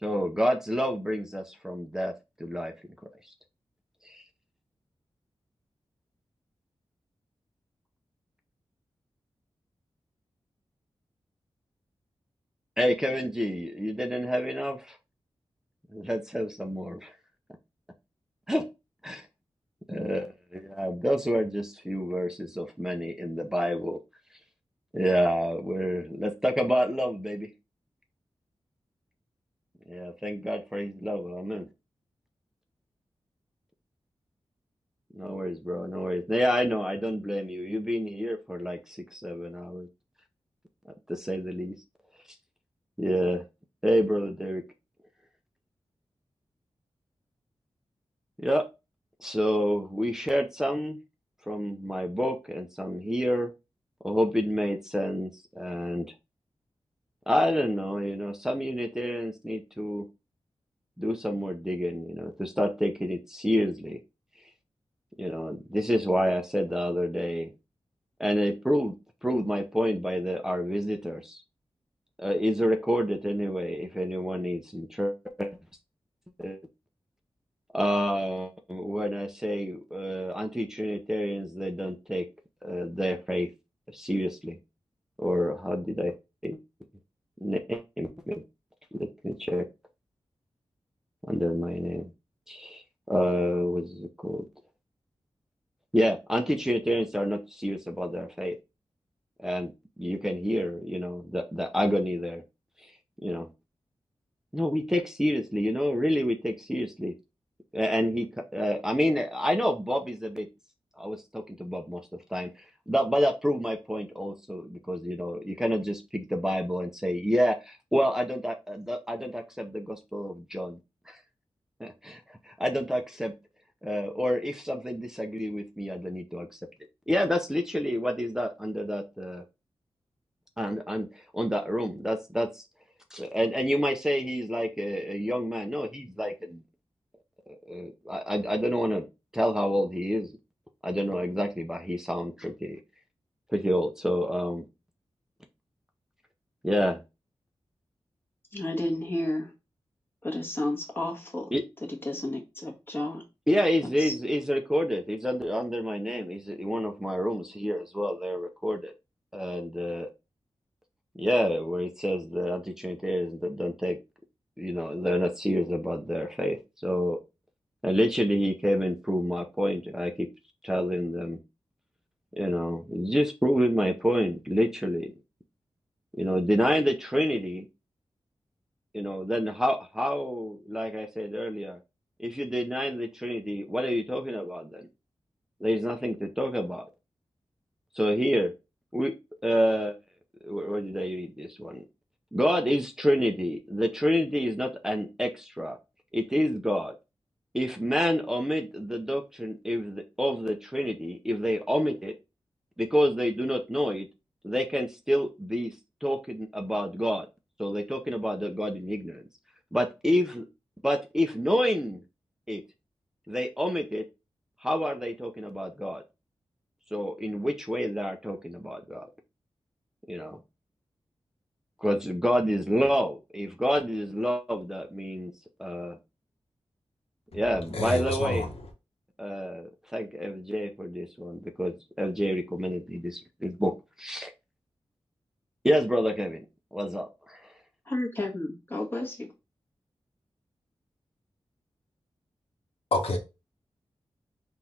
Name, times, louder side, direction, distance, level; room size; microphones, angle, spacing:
voice 1, 0.0-2.1 2.4-2.7 4.0-4.2 12.8-15.0 15.9-17.1 18.5-18.6 19.0-19.3 19.9-24.0 24.9-27.5 29.9-31.7 35.1-39.9 41.1-41.8 43.0-43.4 43.8-44.6 48.4-48.6 49.2-51.0 51.5-53.5 54.0-56.1 57.3-60.0 61.0-64.0 65.2-67.5 68.2-69.0 69.2-71.4 72.2-75.1 75.4-75.6 76.4-76.6 77.7-82.3 82.6-83.5 83.9-84.6 85.2-86.1 86.4-86.6 87.4-88.4 88.9-89.7 91.2-92.1 92.5-94.4 95.9-98.5 99.4-99.7 100.0-102.4 103.2-103.5 104.5-107.1 107.7-108.3 108.5-110.5 111.0-112.0 112.3-120.8 121.1-121.2 121.8-123.3 123.8-126.6 127.1-129.4 130.6-132.6 133.1-136.6 137.7-139.0 139.3-140.3 140.8-142.8 143.5-144.6 146.6-147.0 151.5-151.6 153.5-158.9 159.3-160.1 161.1-164.0 164.6-167.2 167.8-170.3 170.6-171.4 172.4-175.1 176.2-177.7 178.9-181.8 182.2-184.9 185.6-186.9 187.9-188.5 188.9-189.1 189.4-189.9 190.4-191.8 192.3-195.8 196.1-196.9 197.5-202.1 202.8-204.1 204.4-205.7 206.0-207.3 207.6-209.2 209.7-210.4 210.8-212.0 212.5-212.6 213.3-214.0 214.6-216.0 216.9-219.1 220.1-220.4 221.8-225.3 225.6-226.0 227.3-228.5 229.2-233.7 234.0-234.3 235.6-236.4 236.7-237.5, equal, 5° right, 0.7 m, -28 dB
voice 2, 148.5-149.5 150.2-151.5 151.8-153.2 153.8-154.1 237.8-239.3, left 1 dB, 20° left, 1.4 m, -32 dB
voice 3, 227.7-228.5 242.9-243.2, left 2 dB, 75° left, 0.9 m, -28 dB
3.8 x 2.6 x 4.4 m
cardioid pair, 60°, 10 cm